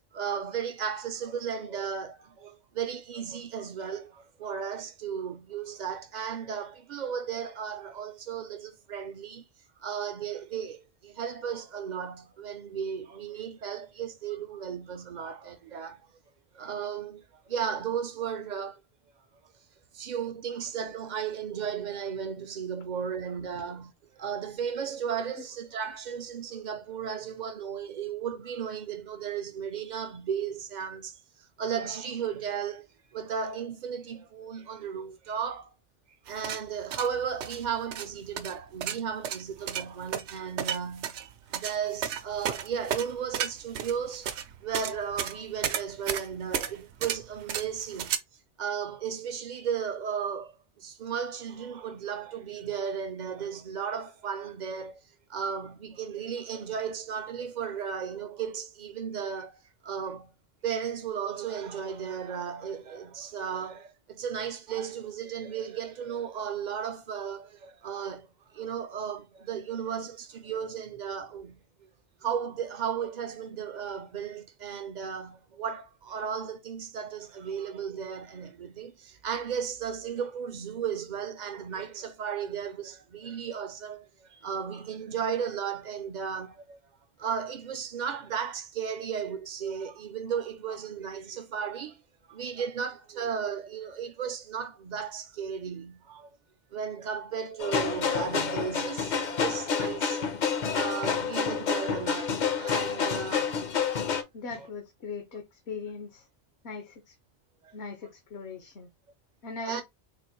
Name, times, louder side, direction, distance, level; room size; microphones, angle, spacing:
voice 1, 0.1-9.4 9.8-16.0 16.5-18.8 19.9-35.7 36.3-41.2 41.5-48.2 48.6-55.0 55.3-60.3 60.6-71.6 72.2-86.8 87.2-92.0 92.3-96.3 96.7-103.8 104.5-104.7 107.6-107.8 109.6-109.8, right 7 dB, 55° right, 0.5 m, -35 dB
sound 1, 36.3-48.2, right 9 dB, 85° right, 0.9 m, -34 dB
sound 2, 97.6-104.2, left 6 dB, 55° left, 0.6 m, -29 dB
voice 2, 104.3-106.3 106.6-107.1 107.7-108.9 109.4-109.8, left 4 dB, 75° left, 1.0 m, -39 dB
4.1 x 2.4 x 2.9 m
omnidirectional pair, 1.1 m